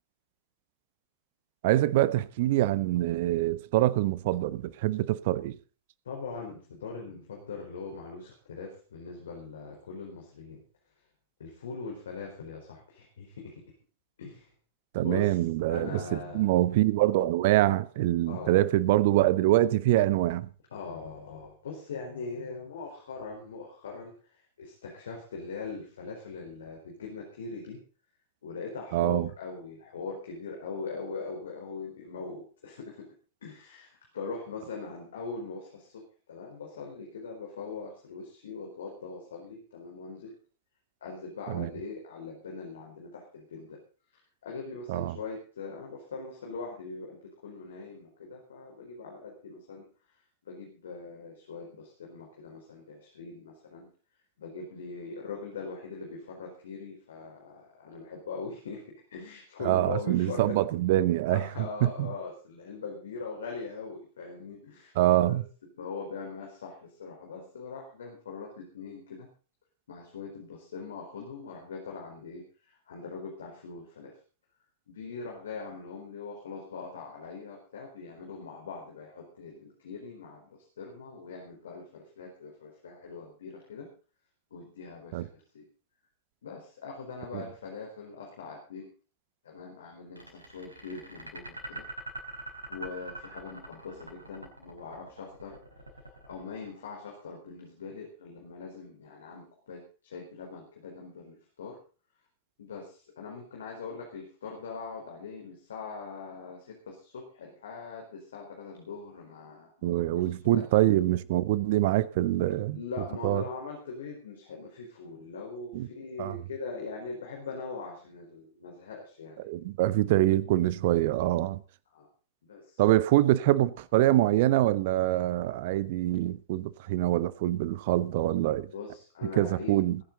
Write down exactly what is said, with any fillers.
عايزك بقى تحكي لي عن آه، فطارك المفضل، بتحب تفطر ايه؟ طبعا فطاري المفضل اللي هو معلوش اختلاف بالنسبة لكل المصريين، الفول والفلافل يا صاحبي. بص تمام. ب- بس الفول انا ما هو فيه برضه انواع، اه الفلافل برضه بقى دلوقتي فيها انواع. اه اه بص يعني مؤخرا مؤخرا استكشفت اللي هي الفلافل اللي بالجبنة الكيري دي، ولقيتها حوار اه، قوي، حوار كبير قوي قوي قوي قوي بيموت. بروح مثلا عن اول ما بصحى الصبح، تمام، بصلي كده، بفوق اغسل وشي واتوضى واصلي، تمام، وانزل انزل بقى على تمام. الايه، على اللبانه اللي عندنا تحت البيت ده. اجيب لي مثلا اه، شويه، انا بفطر مثلا لوحدي، بيبقى البيت كله نايم وكده، فبجيب على قدي مثلا. بجيب آه، شويه بسطرمه كده مثلا بعشرين مثلا. بجيب لي الراجل ده الوحيد اللي بيفرط كيري، فانا بحبه قوي. فلما اه، هو عشان بيفرط، بيظبط الدنيا. اه ايوه. اه اصل العلبة كبيرة وغالية قوي، فاهمني؟ اه، بس فهو بيعمل معايا الصح الصراحة، بس بروح جاي مفرط لي اتنين كده مع شوية البسطرمة، واخدهم واروح جاي طالع عند ايه، عند الراجل بتاع الفول والفلافل. بيجي راح جاي عاملهم لي، هو خلاص بقى قطع عليا بتاع، بيعملهم مع بعض بقى، يحط الكيري مع البسطرمة ويعمل بقى الفلفلاية، تبقى فلفلاية حلوة كبيرة كده، ويديها يا باشا في الزيت. بس اخد انا بقى الفلافل، اطلع على البيت، تمام، اعمل لي مثلا شويه بيض جنبهم كده. وفي حاجه مقدسه جدا، ما بعرفش افطر او ما ينفعش افطر بالنسبه لي غير لما لازم يعني اعمل كوبايه شاي بلبن كده جنب الفطار. بس انا ممكن عايز اقول لك الفطار ده اقعد عليه من الساعه ستة الصبح لحد الساعه تلاتة الظهر ما و- مفيش والفول ما طيب مش موجود ليه معاك في ال- في لا، ما هو انا الفطار؟ لو عملت بيض مش هيبقى فيه فول، لو في اه، كده يعني بحب انوع عشان ال- ما ازهقش يعني. يبقى في تغيير كل شوية. اه. اه بس. طب الفول بتحبه بطريقة معينة ولا عادي؟ فول بالطحينة ولا فول بالخلطة ولا إيه؟ بص في انا كذا لعيب، فول.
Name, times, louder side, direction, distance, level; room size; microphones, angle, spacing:
voice 1, 1.6-5.6 14.9-20.5 28.9-29.3 41.5-41.7 44.9-45.2 59.6-61.4 61.8-62.1 65.0-65.4 85.1-85.3 87.3-87.4 109.8-112.8 113.2-113.4 115.7-115.9 116.2-116.3 119.4-121.6 122.8-128.7 129.4-130.0, right 15 dB, 50° right, 0.9 m, -25 dB
voice 2, 6.0-10.6 11.4-13.6 14.2-14.5 15.0-15.4 15.7-16.5 18.3-18.7 20.7-24.1 24.6-27.8 28.4-33.1 33.4-40.4 41.0-43.8 44.4-49.9 50.5-53.9 54.4-60.6 61.3-65.4 65.8-69.3 69.9-74.1 74.9-83.9 84.5-85.7 86.4-88.9 89.4-91.9 92.7-95.6 96.3-101.8 102.6-110.6 112.4-119.5 121.9-122.1 122.4-122.8 128.7-129.8, left 4 dB, 65° left, 4.5 m, -41 dB
sound 1, 90.2-97.3, right 2 dB, 80° right, 4.9 m, -43 dB
20.5 x 10.5 x 4.1 m
figure-of-eight pair, 90°, 0 cm